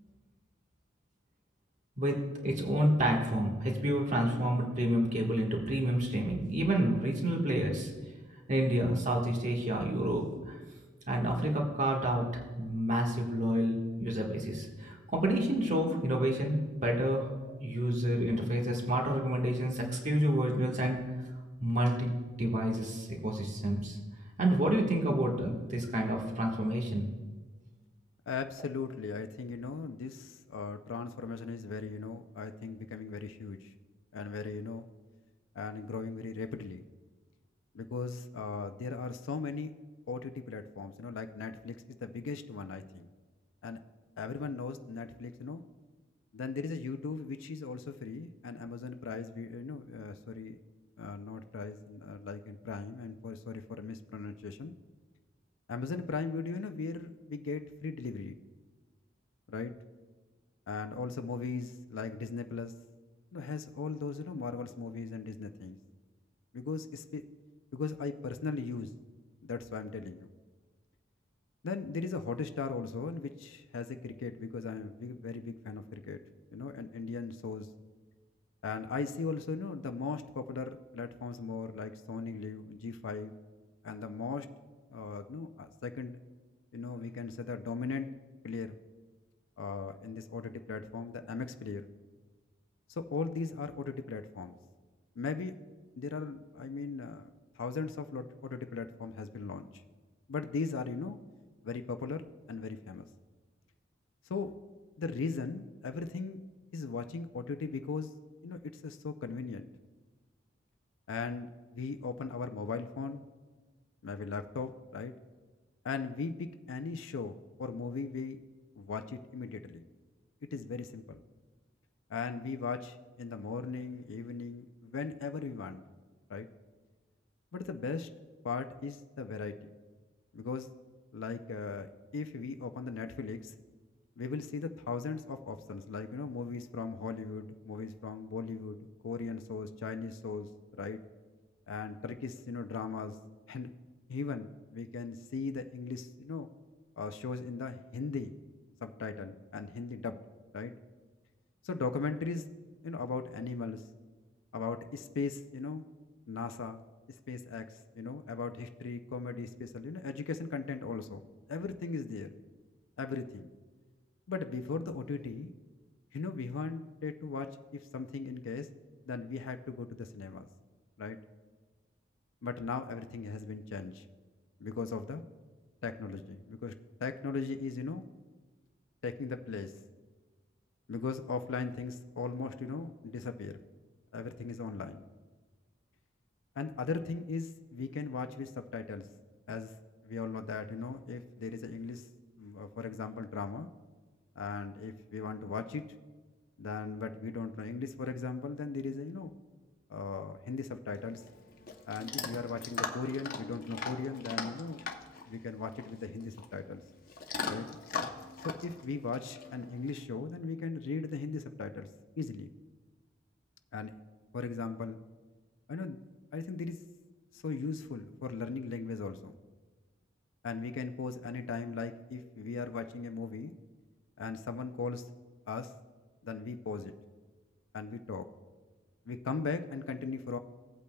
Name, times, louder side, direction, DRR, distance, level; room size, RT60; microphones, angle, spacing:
voice 1, 2.0-7.9 8.5-10.6 11.1-21.0 21.6-22.1 22.4-24.0 24.4-27.1, right 1 dB, 40° right, 0 dB, 1.4 m, -29 dB
voice 2, 28.3-33.7 34.1-34.9 35.5-36.8 37.7-39.7 40.1-43.1 43.6-43.8 44.2-45.6 46.3-50.6 51.0-54.7 55.7-58.3 59.5-59.7 60.7-62.7 63.3-65.8 66.5-67.2 67.7-68.9 69.4-70.3 71.6-76.2 76.5-77.7 78.6-83.3 83.8-84.5 84.9-86.2 86.7-88.1 88.4-88.8 89.6-91.9 92.9-94.5 95.2-95.5 96.0-97.3 97.6-99.7 100.3-101.2 101.6-102.2 102.5-103.1 104.3-104.5 105.0-106.4 106.7-108.1 108.4-109.7 111.1-113.2 114.0-115.1 115.8-118.4 118.8-119.8 120.5-121.2 122.1-125.8 126.3-126.5 127.5-128.1 128.4-129.7 130.3-130.7 131.1-133.5 134.2-138.8 139.0-140.5 140.8-141.0 141.7-143.2 143.5-143.7 144.1-146.5 147.0-148.3 148.8-150.2 150.5-150.7 151.6-152.4 152.8-153.8 154.5-155.8 156.3-156.8 157.3-161.2 161.5-162.3 163.0-163.5 164.3-165.5 166.1-168.7 169.1-170.5 171.0-171.2 172.4-174.0 174.6-175.2 175.8-176.7 177.0-178.0 179.0-179.7 180.9-183.6 184.1-185.0 186.6-189.1 189.5-189.7 190.0-192.1 192.4-193.7 194.4-195.8 196.6-199.3 199.9-201.2 201.9-204.8 205.3-206.8 207.5-207.7 208.4-211.9 212.2-212.5 213.7-213.9 214.3-215.0 215.7-216.0 216.3-216.8 217.3-219.3 220.4-223.5 224.2-225.1 225.5-225.7 226.2-226.9 227.7-228.3 229.1-230.4, left 4 dB, 85° left, 9 dB, 0.4 m, -38 dB
Chewing mastication / Dog, 200.9-210.0, left 5 dB, 50° left, 0.7 m, -40 dB
16.5 x 8.4 x 2.2 m, 1.3 s
head